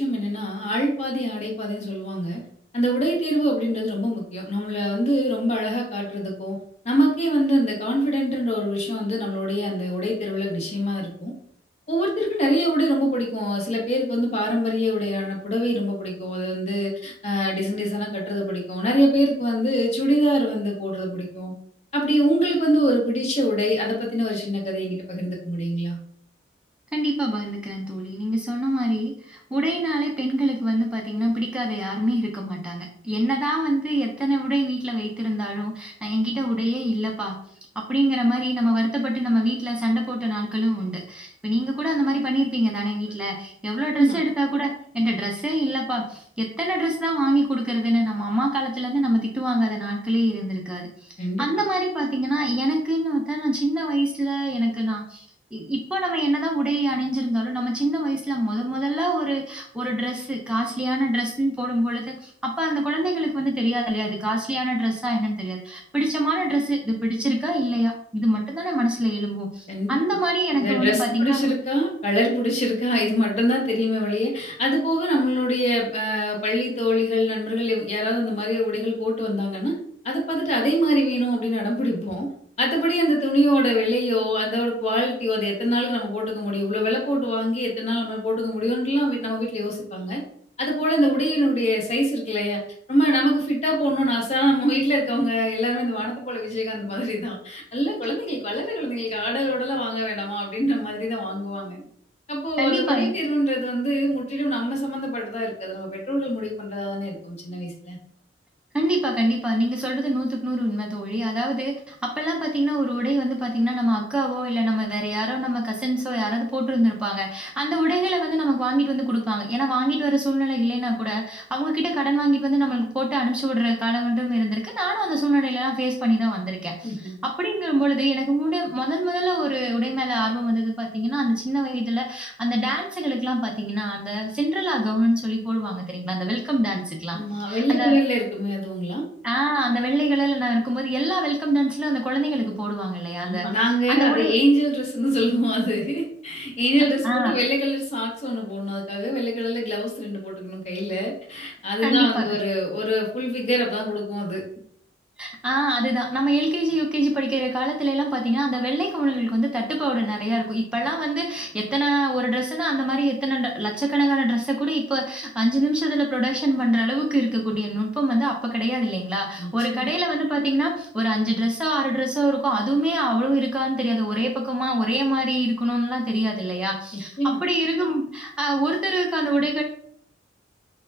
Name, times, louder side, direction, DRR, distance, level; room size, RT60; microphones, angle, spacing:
voice 1, 0.0-2.4 2.7-6.6 6.8-11.3 11.9-21.5 21.9-26.0 43.9-44.2 51.2-51.4 69.7-70.0 70.5-79.7 80.0-82.3 82.6-90.2 90.6-92.6 92.9-101.8 102.3-108.0 126.8-127.2 137.1-139.0 143.2-154.4 169.4-169.9 176.9-177.4, equal, 40° left, 1 dB, 0.8 m, -24 dB
voice 2, 26.9-37.3 37.9-51.1 51.4-55.2 55.5-71.5 102.6-103.1 108.7-137.2 137.5-138.0 139.2-143.5 143.9-144.3 147.0-147.4 151.8-152.3 155.2-179.6, right 1 dB, 5° right, -1 dB, 0.4 m, -24 dB
3.1 x 2.3 x 3.2 m, 0.63 s
head